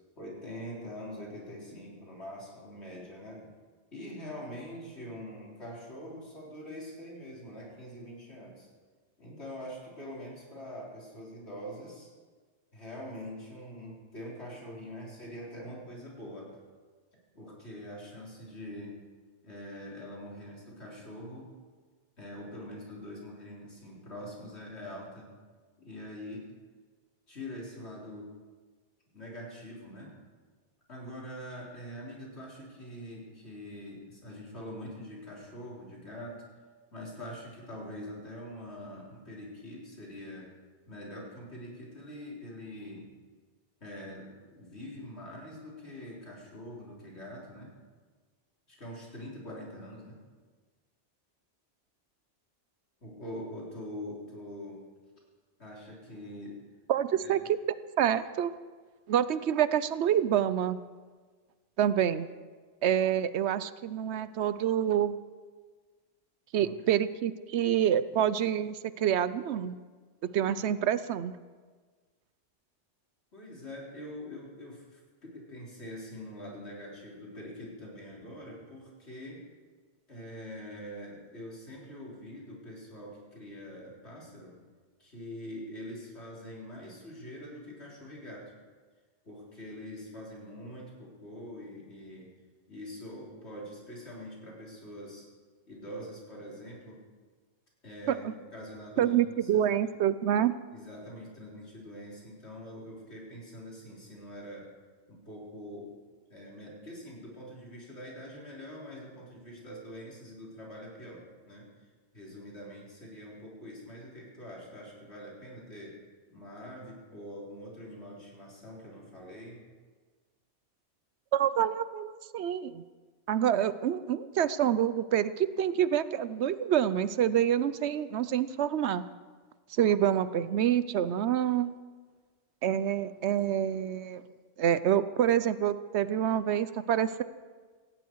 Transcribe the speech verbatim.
oitenta anos, oitenta e cinco no máximo, em média, né? E realmente um cachorro só dura isso aí mesmo, né? Quinze, vinte anos. Então, eu acho que pelo menos para pessoas idosas, realmente um, ter um cachorrinho é- seria até uma coisa boa, porque a chance de é, ela morrer antes do cachorro, é, ou pelo menos dos dois morrerem assim próximos, é, é alta. E aí tira esse lado negativo, né? Agora, é, amiga, tu acha que, que a gente falou muito de cachorro, de gato, mas tu acha que talvez até uma, um periquito seria melhor? Porque um periquito ele, ele é, vive mais do que cachorro, do que gato, né? Acho que é uns trinta, quarenta anos, né? Ou, ou- ou tu, tu acha que. Pode ser que dê certo. Agora tem que ver a questão do IBAMA também. É, eu acho que não é todo que periquito que pode ser criado, não. Eu tenho essa impressão. Pois é, eu, eu, eu f- pensei assim no lado negativo do periquito também agora, porque é, eu sempre ouvi do pessoal que cria pássaro que eles fazem mais sujeira do que cachorro e gato, porque eles fazem muito cocô e, e isso pode, especialmente para pessoas idosas, por exemplo, é, ocasionar Transmitir doenças. doenças, né? Exatamente, transmitir doença. Então eu, eu fiquei pensando assim, se não era um pouco. É, me- porque assim, do ponto de vista da idade é melhor, mas do ponto de vista das doenças e do trabalho é pior, né? Resumidamente seria um pouco isso. Mas o que é que tu acha? Tu acha que vale a pena ter uma ave ou algum outro animal de estimação que eu não falei? Não, vale a pena sim. Agora, em em questão do, do periquito, tem que ver a- do IBAMA. Isso daí eu não sei, não sei informar. Se o IBAMA permite ou não. É, é, é, eu, por exemplo, teve uma vez que apareceu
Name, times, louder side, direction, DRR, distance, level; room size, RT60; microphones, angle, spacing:
voice 1, 0.2-3.5 3.9-8.7 9.2-12.1 12.7-16.6 17.3-19.0 19.4-21.5 22.2-25.3 25.8-26.5 27.3-28.4 29.1-30.2 30.9-36.4 36.9-40.5 40.9-43.1 43.8-47.7 48.7-50.2 53.0-54.8 55.6-56.6 57.2-57.3 66.6-66.9 73.3-79.4 80.1-84.6 85.0-88.5 89.2-92.3 92.7-95.3 95.7-97.1 97.8-98.3 98.5-99.7 100.7-104.7 105.1-105.9 106.3-111.7 112.1-116.0 116.3-119.6, equal, 70° left, -3 dB, 4.3 m, -44 dB
voice 2, 56.9-57.4 58.0-58.5 59.1-60.8 61.8-62.3 62.8-65.2 66.5-69.8 70.3-71.4 98.1-98.3 99.0-100.6 121.3-122.8 123.3-129.0 129.7-131.8 132.6-134.2 134.6-137.2, right 10 dB, 75° right, 15 dB, 0.9 m, -27 dB
17.5 x 16.5 x 4.6 m, 1.4 s
omnidirectional pair, 1.2 m